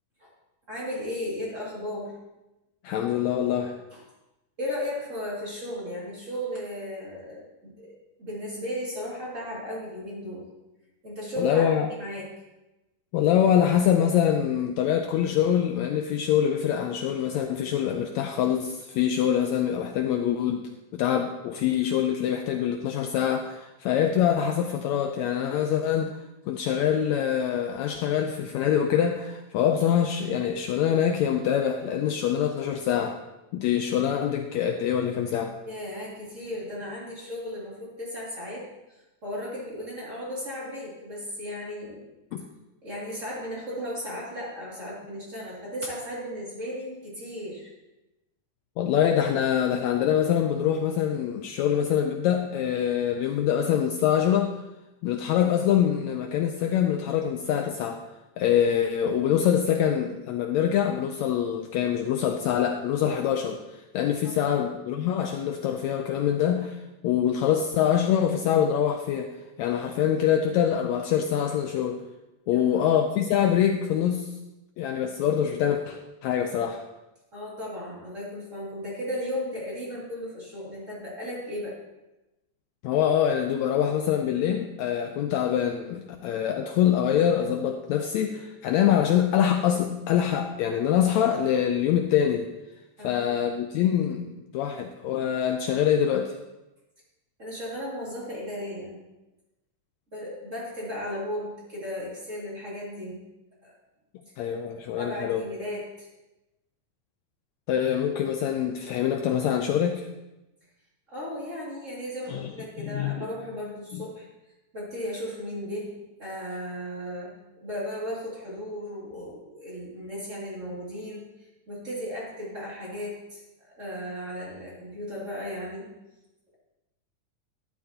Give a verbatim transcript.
عامل ايه؟ ايه الاخبار؟ الحمد لله والله. ايه رأيك في في الشغل؟ يعني الشغل آه، بالنسبة لي صراحة تعب قوي اليومين دول. انت الشغل والله عامل ايه هو معاك؟ والله هو على حسب مثلا طبيعة كل شغل، مع ان في شغل بيفرق عن شغل. مثلا في شغل بيبقى مرتاح خالص، في شغل مثلا بيبقى محتاج مجهود وتعب، وفي شغل تلاقيه محتاج بال اتناشر ساعة. فهي بتبقى على حسب فترات. يعني انا مثلا كنت شغال آه، انا شغال في الفنادق وكده. فهو بصراحة ش- يعني الشغلانة هناك هي متعبة، لان الشغلانة اتناشر ساعة. دي الشغلانة عندك قد ايه ولا كام ساعة؟ يا كتير، ده انا عندي الشغل المفروض تسع ساعات. هو الراجل بيقول لنا اقعدوا ساعة بريك بس يعني يعني ساعات بناخدها وساعات لا وساعات بنشتغل، فتسع ساعات بالنسبة لي كتير. والله ده احنا ده احنا عندنا مثلا بنروح مثلا الشغل مثلا بيبدأ اه اليوم بيبدأ مثلا من الساعة عشرة. بنتحرك أصلا من مكان السكن، بنتحرك من الساعة تسعة. اه وبنوصل السكن لما بنرجع بنوصل كام؟ مش بنوصل تسعة، لأ بنوصل حداشر. لأن في ساعة بنروحها عشان نفطر فيها والكلام من ده. وبنخلص الساعة عشرة، وفي ساعة بنروح فيها. يعني حرفيا كده توتال اربعتاشر ساعة أصلا شغل. يا نهار وآه في أبيض. ساعة بريك في النص. يعني بس برضه مش بتعمل حاجة بصراحة. اه طبعا، الله يكون في عونكم، ده كده اليوم تقريبا كله في الشغل. انت اتبقالك ايه بقى؟ هو اه يعني دوب اروح مثلا بالليل، آه كنت تعبان، آه ادخل اغير اظبط نفسي، انام علشان الحق اصلا الحق يعني ان انا اصحى لليوم التاني. اه، فروتين واحد. وانت شغال ايه دلوقتي؟ انا شغالة موظفة إدارية. ب- بكتب بقى على وورد كده، اكسل، الحاجات دي. ايوه شغلانه وببعت حلوه. ايميلات. طيب ممكن مثلا تفهمين اكتر مثلا عن شغلك؟ اه يعني يعني زي ما قلت لك كده، انا بروح برضو الصبح، ببتدي اشوف مين جه. آه ب- ب- باخد حضور و- الناس يعني الموجودين. ببتدي اكتب بقى حاجات آه على الكمبيوتر بقى يعني.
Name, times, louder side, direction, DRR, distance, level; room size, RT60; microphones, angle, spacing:
voice 1, 0.7-2.2 3.9-4.0 4.6-7.9 8.2-10.5 11.0-11.7 12.0-12.3 35.7-42.0 42.8-47.7 64.2-64.5 72.5-72.8 77.3-81.8 93.0-93.3 97.4-99.0 100.1-103.3 103.6-103.7 104.3-104.4 104.7-106.1 111.1-114.3 114.7-125.9, left 1 dB, 25° right, -6 dB, 2.4 m, -35 dB
voice 2, 2.8-3.7 11.4-11.9 13.1-20.6 20.9-26.1 26.5-33.2 33.5-35.5 42.3-42.4 48.8-54.6 55.0-58.0 58.4-66.8 67.0-69.3 69.6-72.0 72.5-74.3 74.8-76.8 82.8-92.5 93.0-96.4 104.4-105.4 107.7-110.1 112.3-112.5 112.8-113.3 113.9-114.0, left 9 dB, 85° left, 4 dB, 1.6 m, -24 dB
12.5 x 11.5 x 2.9 m, 1.0 s
omnidirectional pair, 3.7 m